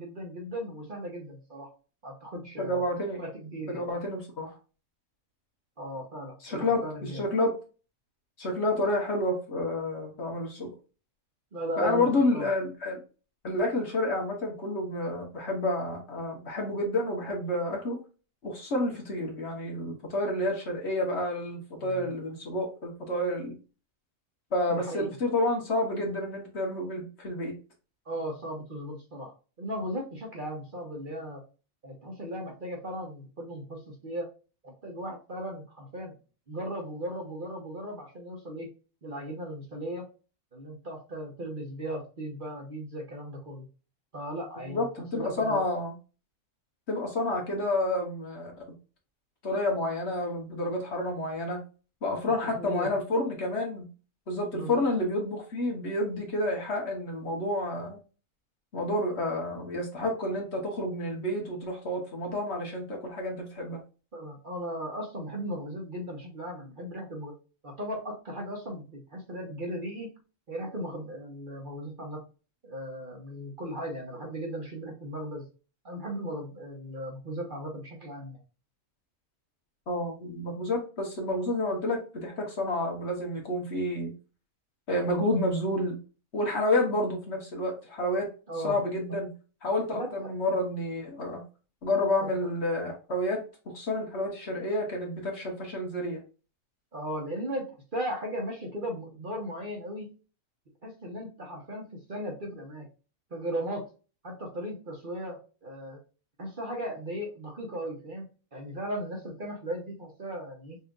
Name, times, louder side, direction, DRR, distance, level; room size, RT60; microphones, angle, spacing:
voice 1, 0.0-1.7 2.0-2.8 3.1-3.8 5.8-7.2 11.5-12.5 21.8-22.1 24.7-25.1 28.1-29.3 29.6-31.4 31.8-34.3 34.6-36.1 36.5-38.7 39.0-40.1 40.5-43.7 44.1-45.7 52.4-53.0 54.5-54.8 64.1-67.3 67.6-70.1 70.5-72.2 72.6-75.4 75.8-78.4 88.5-88.8 89.9-90.3 92.2-92.5 96.9-100.2 100.8-102.9 103.3-103.9 104.2-106.0 106.4-110.8, equal, 40° right, 0 dB, 1.0 m, -37 dB
voice 2, 2.6-3.2 3.7-4.6 6.4-7.5 8.4-10.7 11.8-13.0 13.4-18.0 18.4-23.5 24.5-27.5 44.7-45.9 46.9-48.5 49.4-51.6 52.0-53.9 54.3-58.0 58.7-63.8 79.9-84.1 84.9-86.0 86.3-88.3 88.6-89.3 89.6-91.4 91.8-93.4 93.7-96.2, left 1 dB, 50° left, 0 dB, 1.4 m, -29 dB
5.5 x 2.8 x 2.4 m, 0.34 s
omnidirectional pair, 1.5 m